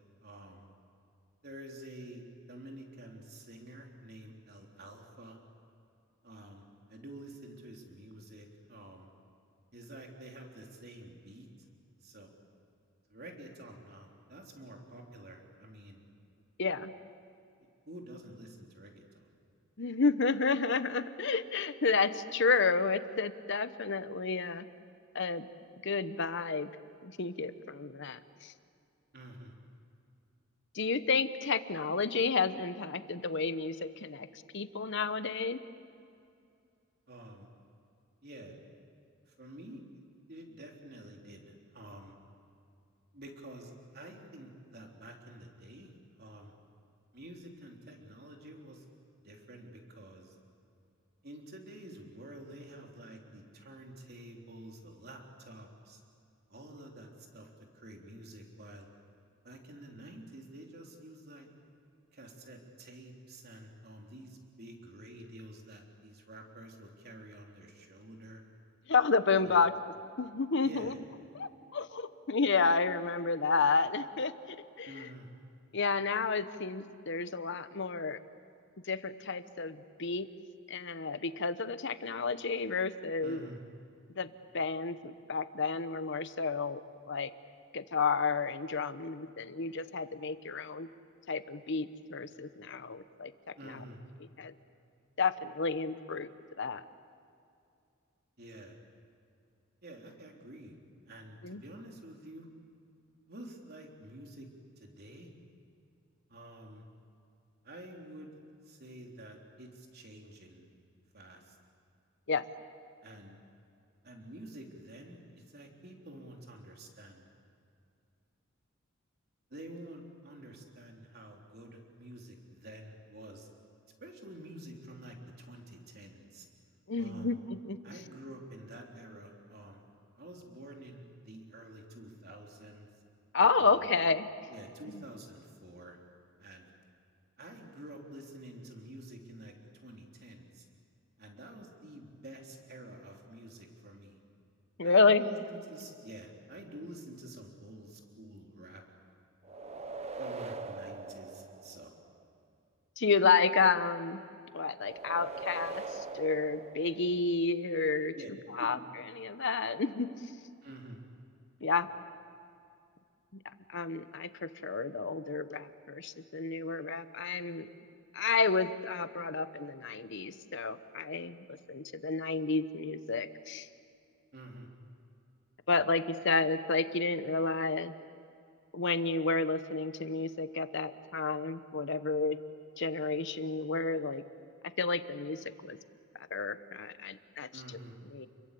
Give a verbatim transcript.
Um, there is a Dominican singer named El Alfa. Um, I do listen to his music. Um, it's like they have the same beat. So reggaeton, uh, that's more popular. I mean, Yeah. who doesn't listen to reggaeton? That's true. It's it's definitely a a good vibe you get from that. Hmm. Do you think technology has impacted the way music connects people nowadays? Um, yeah, for me, it, it definitely did. Um, because I think that back in the day, um, music and technology was different because in today's world, they have like the turntables, the laptops, all of that stuff to create music. While back in the nineties, they just used like cassette tapes and um these big radios that these rappers will carry on their shoulder. Oh, the boom So boxes. yeah. Yeah, I remember that. Hmm. Yeah, now it seems there's a lot more different types of beats, uh, because of the technology versus Hmm. the bands back then were more so like guitar and drums, and you just had to make your own type of beats versus now it's like Hmm. technology has definitely improved that. Yeah. Yeah, I agree. And to be honest with you, with like music today, um, I would say that it's changing fast. Yes. And and music then, it's like people won't understand. They won't understand how good music then was, especially music from like the twenty tens. Um, I grew up in that era. Um, I was born in the early two thousands. Oh, Um, okay. yeah, two thousand four, and I grew up listening to music in like the twenty tens, and that was the best era of music for me. I do Really? listen to s- yeah, I do listen to some old school rap from like the nineties. So, Do you like um what, like Outkast or Biggie or yeah. Tupac or any of that? Hmm. Yeah, yeah. Um, I prefer the older rap versus the newer rap. I'm I was uh, brought up in the nineties, so I listened to the nineties music. Hmm. But like you said, it's like you didn't realize when you were listening to music at that time, whatever generation you were, like, I feel like the music was better. I, I that's just Hmm. me.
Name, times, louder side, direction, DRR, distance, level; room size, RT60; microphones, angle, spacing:
voice 1, 0.2-0.7 1.4-5.4 6.2-9.1 9.7-11.5 12.0-12.3 13.1-16.0 17.6-19.4 29.1-29.5 37.1-37.5 38.2-38.6 39.3-40.0 40.3-42.1 43.1-45.9 46.2-46.5 47.1-48.8 49.2-50.4 51.2-56.0 56.5-58.9 59.4-61.5 62.1-68.4 69.4-69.6 70.6-71.0 74.9-75.3 83.2-83.6 93.6-94.0 98.4-98.8 99.8-100.7 101.1-102.5 103.3-104.5 104.8-105.3 106.3-106.8 107.6-110.7 111.1-111.6 113.0-113.4 114.0-117.3 119.5-123.5 124.0-126.5 127.0-127.4 127.8-129.8 130.2-132.9 133.6-133.9 134.5-136.0 136.4-136.7 137.4-140.7 141.2-144.2 144.8-148.8 150.2-151.9 158.2-158.3 158.6-158.8 160.6-161.0 174.3-174.7 187.5-188.0, right 1 dB, 50° right, 1 dB, 3.6 m, -49 dB
voice 2, 16.6-16.9 19.8-24.7 25.1-25.5 25.8-26.7 27.0-28.5 30.7-34.3 34.5-35.6 68.9-69.7 70.2-70.9 71.3-75.1 75.7-78.2 78.9-80.3 80.7-83.5 84.1-87.3 87.7-90.9 91.3-93.3 94.4-94.5 95.2-96.3 96.6-96.8 101.4-101.6 112.3-112.4 126.9-127.8 133.3-134.3 144.8-145.2 153.0-154.2 154.5-158.1 158.6-158.8 159.1-160.1 161.6-161.9 163.7-167.7 168.1-171.4 171.7-173.7 175.7-177.9 178.7-182.4 182.8-184.2 184.8-185.8 186.3-187.5 188.1-188.3, left 4 dB, 60° left, 12 dB, 1.0 m, -30 dB
sound 1, 149.4-152.2 154.8-157.5, right 3 dB, 30° right, 0.7 m, -42 dB
29.0 x 22.5 x 8.4 m, 2.4 s
head